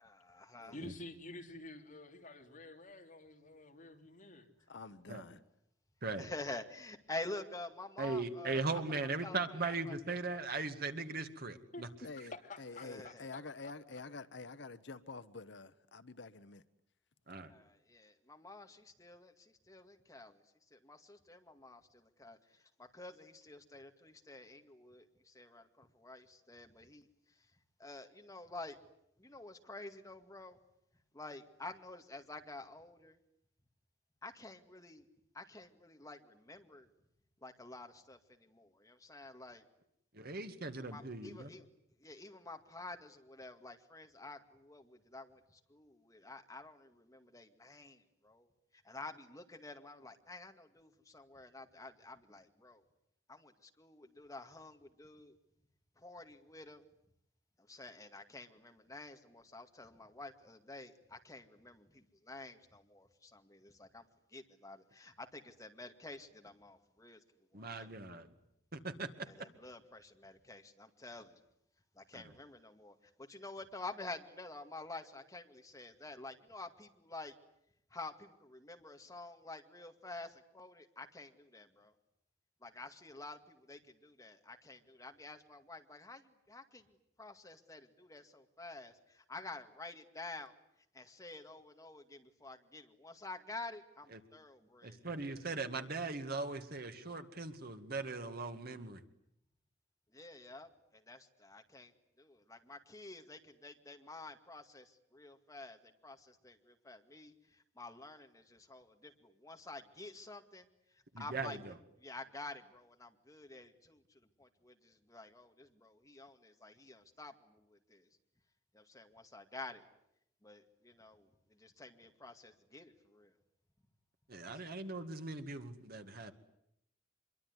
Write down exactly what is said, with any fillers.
Uh-huh. You didn't see, you didn't see his. Uh, he got his red rag on his uh, rear view mirror. I'm done. Right. Hey, look, uh, my mom. Hey, uh, hey, hope man. Every time somebody used to say that, I used to say, "Nigga, this crib." hey, hey, hey, hey, I got, hey, I, hey, I got, hey, I got to jump off, but uh, I'll be back in a minute. All right. Uh, yeah, my mom, she's still, in, she's still in Cali. She still, my sister and my mom still in Cali. My cousin, he still stayed there too. He stayed at Inglewood. He stayed right across from where I used to stay. But he, uh, you know, like, you know what's crazy though, bro? Like, I noticed as I got older, I can't really. I can't really like remember like a lot of stuff anymore. You know what I'm saying? Like your age catching up to you. Even, even, yeah, even my partners or whatever, like friends I grew up with that I went to school with, I, I don't even remember their names, bro. And I be looking at them, I was like, dang, I know dude from somewhere, and I I I be like, bro, I went to school with dude, I hung with dude, partied with him. I'm saying, and I can't remember names no more. So I was telling my wife the other day, I can't remember people's names no more for some reason. It's like I'm forgetting a lot of. I think it's that medication that I'm on for real. My God. That blood pressure medication. I'm telling you, I can't remember no more. But you know what though? I've been having that all my life, so I can't really say it's that. Like you know how people like how people can remember a song like real fast and quote it. I can't do that, bro. Like I see a lot of people, they can do that. I can't do that. I be asking my wife, like, how you, how can you process that and do that so fast? I gotta write it down and say it over and over again before I can get it. Once I got it, I'm it's, a thoroughbred. It's funny you say that. My dad used to always say a short pencil is better than a long memory. Yeah, yeah, and that's I can't do it. Like my kids, they can they they mind process real fast. They process things real fast. Me, my learning is just whole different. Once I get something. I like, it, yeah, I got it, bro, and I'm good at it too. To the point where it's just like, oh, this bro, he on this, like he unstoppable with this. You know what I'm saying? Once I got it, but you know, it just take me a process to get it for real. Yeah, I didn't, I didn't know there's many people that have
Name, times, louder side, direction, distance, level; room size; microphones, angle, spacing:
voice 1, 0.0-0.8 6.2-8.6 8.9-10.4 12.8-13.2 17.5-20.4 20.7-27.4 27.8-28.8 29.2-30.6 31.1-33.2 34.2-35.1 35.3-36.9 37.4-39.6 40.9-41.7 42.0-52.8 53.3-55.4 56.0-56.9 57.6-67.2 67.5-67.9 69.2-71.4 71.9-77.3 77.9-81.9 82.6-90.6 90.9-95.0 100.1-111.6 112.0-118.1 118.7-119.8 120.4-123.3 124.5-124.8, left 2 dB, 15° left, 2.2 m, -50 dB
voice 2, 0.7-4.5 11.7-13.7, left 2 dB, 45° left, 3.1 m, -50 dB
voice 3, 4.7-5.4 12.0-16.6, left 3 dB, 65° left, 1.0 m, -48 dB
voice 4, 8.0-11.9 17.3-17.5 40.1-41.5 67.5-68.3 68.7-69.3 94.1-94.2 94.8-99.0 111.1-111.7 124.3-126.3, right 3 dB, 50° right, 2.1 m, -39 dB
25.0 x 23.0 x 9.8 m
head